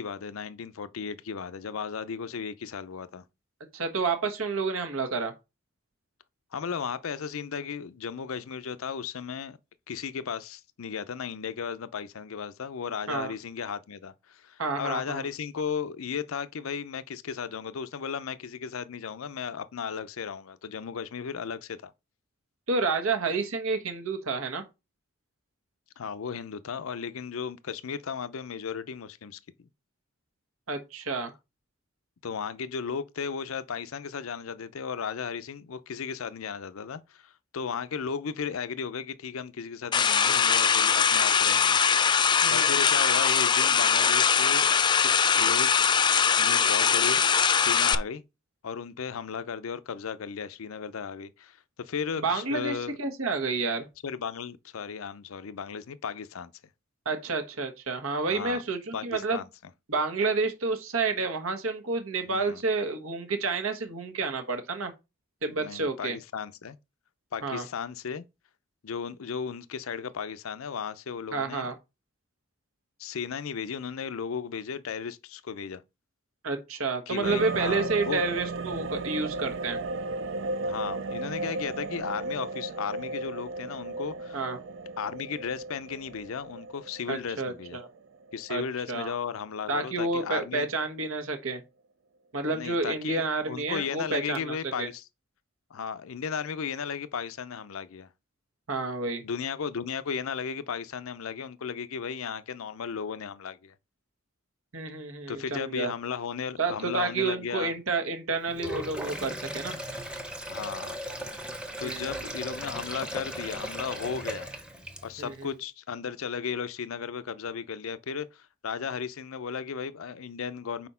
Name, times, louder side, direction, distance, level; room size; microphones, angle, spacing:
voice 1, 0.0-3.2 6.5-9.6 9.9-21.9 26.0-29.7 32.2-41.8 42.5-44.7 45.1-45.7 46.4-47.2 47.5-48.2 48.6-53.0 54.0-56.5 58.3-58.6 58.9-59.5 62.3-62.6 65.5-66.8 67.3-68.2 68.8-71.7 73.0-75.8 77.1-78.2 80.6-84.4 85.0-87.8 88.3-90.7 92.5-95.0 95.7-98.1 99.2-103.7 105.3-107.7 110.5-111.0 111.8-114.5 115.0-120.9, left 6 dB, 75° left, 0.5 m, -35 dB
voice 2, 3.7-5.3 13.1-13.3 14.6-15.2 22.7-24.6 30.7-31.3 42.4-42.7 52.2-53.9 57.0-59.4 59.9-64.9 65.4-66.2 67.4-67.6 71.3-71.7 76.4-79.8 84.3-84.6 87.1-87.9 88.5-88.6 88.9-89.1 89.7-91.6 92.3-94.9 98.7-99.2 104.7-105.9 106.6-109.7 111.8-112.1 115.2-115.5, right 3 dB, 80° right, 1.3 m, -30 dB
sound 1, 39.9-48.0, left 7 dB, 20° left, 0.3 m, -22 dB
sound 2, 77.2-89.4 89.7-89.8, right 2 dB, 60° right, 0.5 m, -35 dB
Sink (filling or washing), 108.5-115.3, equal, 5° right, 0.8 m, -37 dB
4.4 x 4.2 x 5.5 m
head